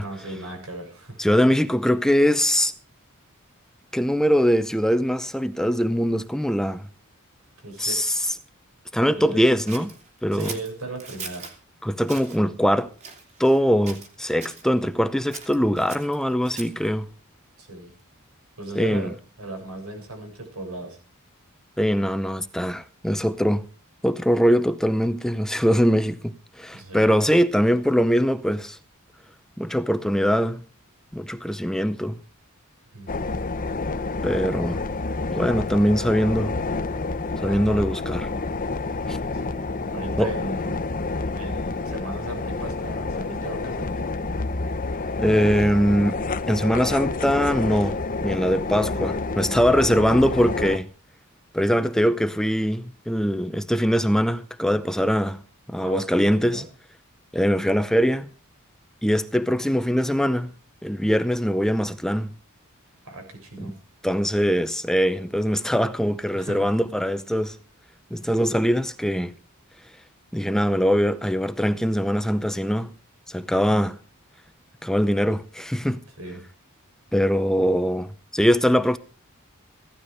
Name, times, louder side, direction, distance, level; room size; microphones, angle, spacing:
voice 1, 0.0-1.2 7.6-8.1 9.1-9.4 10.3-11.5 17.6-17.9 18.6-21.0 26.7-27.1 32.9-33.4 39.3-39.6 39.9-40.8 41.4-44.0 55.8-56.7 63.0-63.7 66.3-66.7 76.2-76.4, right 2 dB, 80° right, 7.3 m, -36 dB
voice 2, 1.2-2.7 3.9-6.9 7.8-8.1 8.9-9.9 10.2-10.5 11.8-12.9 13.4-17.1 18.8-19.1 21.8-23.7 24.0-28.8 29.6-30.6 31.1-32.2 34.2-34.8 35.3-36.6 37.4-38.3 39.1-39.2 40.2-40.3 45.2-46.2 46.5-50.9 51.5-55.4 55.7-56.6 57.3-58.3 59.0-60.5 60.8-62.3 63.6-63.7 64.0-67.6 68.1-69.3 70.3-72.9 73.3-73.9 74.8-76.0 77.1-79.0, equal, ahead, 0.6 m, -22 dB
Scissors, 9.7-11.6 12.0-12.4 13.0-13.6 13.9-14.7 15.3-16.9, right 4 dB, 30° right, 2.9 m, -40 dB
sound 1, 33.1-50.8, left 3 dB, 40° left, 0.9 m, -28 dB
16.5 x 12.5 x 5.1 m
head